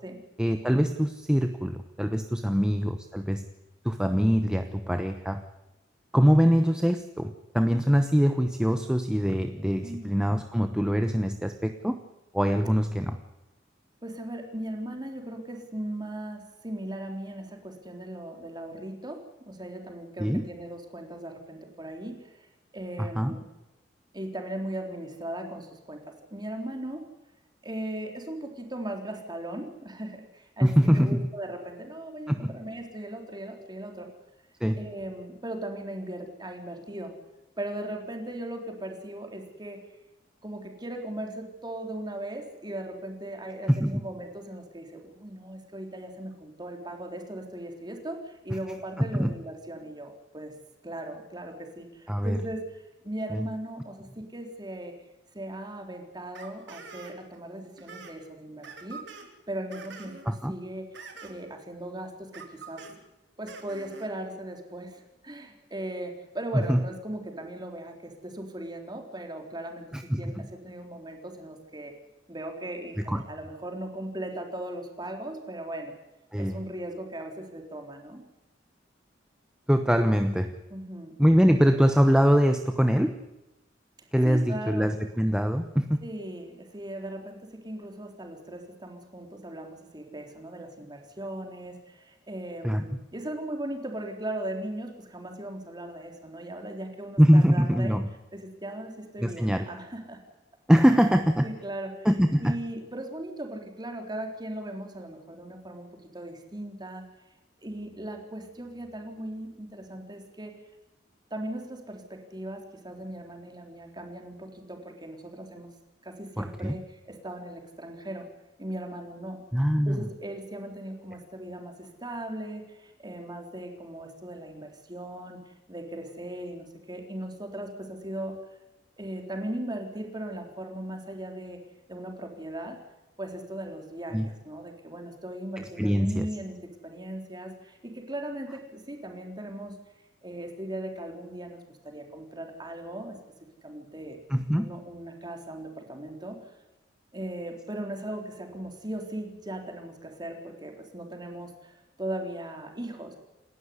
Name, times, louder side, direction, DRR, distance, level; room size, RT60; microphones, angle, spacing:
voice 1, 0.4-3.5 3.8-5.4 6.1-12.0 12.3-13.2 20.2-20.4 23.0-23.4 30.6-31.3 32.3-32.4 34.6-34.8 43.7-44.0 49.0-49.3 52.1-52.4 53.3-53.5 60.3-60.5 66.5-66.8 69.9-70.3 73.1-73.2 76.3-76.6 79.7-80.5 81.2-83.2 84.1-86.0 92.6-92.8 97.2-98.1 99.2-99.7 100.7-101.5 102.0-102.5 116.4-116.7 119.5-120.0 134.1-134.3 135.8-136.2 144.3-144.7, equal, 5° right, 6 dB, 1.0 m, -23 dB
voice 2, 9.8-10.2 14.0-23.4 24.1-27.0 27.6-34.1 34.8-37.1 37.6-39.8 40.4-50.5 50.8-55.0 55.3-59.0 59.5-60.9 61.2-63.0 63.4-69.9 70.2-70.3 70.6-72.0 72.3-75.9 76.4-78.2 80.7-81.1 84.2-84.9 86.0-98.0 98.3-100.2 101.4-102.0 102.4-107.1 107.6-110.5 111.3-115.7 116.0-118.3 118.6-119.4 119.9-128.4 129.0-131.6 131.9-132.8 133.2-134.2 134.4-139.8 140.2-143.2 143.6-144.2 144.6-146.5 147.1-153.2, right 1 dB, 25° right, 3 dB, 3.8 m, -38 dB
sound 1, 56.3-57.4 57.6-58.1 58.6-59.3 59.7-60.3 60.9-61.5 62.3-62.9 63.5-64.1, right 4 dB, 90° right, 3.7 m, -45 dB
28.5 x 12.5 x 9.7 m, 0.98 s
head